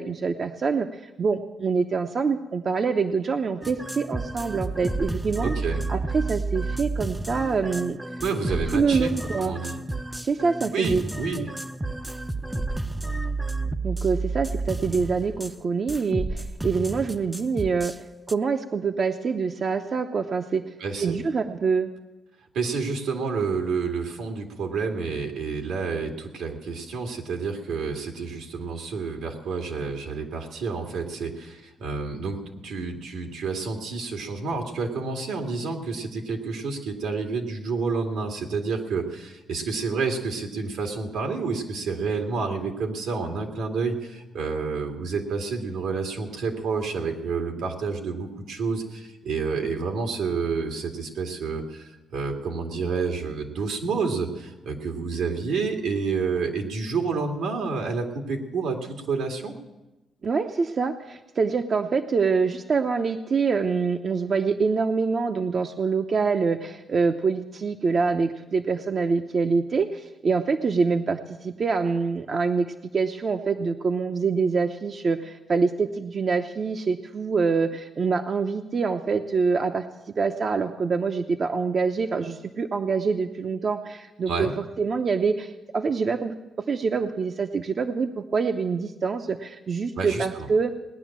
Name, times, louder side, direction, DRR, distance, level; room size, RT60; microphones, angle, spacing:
voice 1, 0.0-5.5 5.9-8.0 8.5-9.5 10.2-11.0 11.4-11.5 13.8-17.9 18.3-20.6 21.0-21.9 60.2-79.8 80.2-84.5 84.8-86.4 86.7-90.7, right 5 dB, 45° right, 6 dB, 0.7 m, -25 dB
sound 1, 3.6-15.6 15.9-18.0 18.3-18.4, right 2 dB, 5° right, 0.5 m, -31 dB
voice 2, 5.4-5.8 8.2-9.1 9.4-9.8 10.7-11.5 20.8-21.2 22.5-59.6 84.3-84.5 90.0-90.5, right 4 dB, 85° right, 3 dB, 2.4 m, -29 dB
18.5 x 10.0 x 7.4 m, 1.0 s
cardioid pair, 110°, 0 cm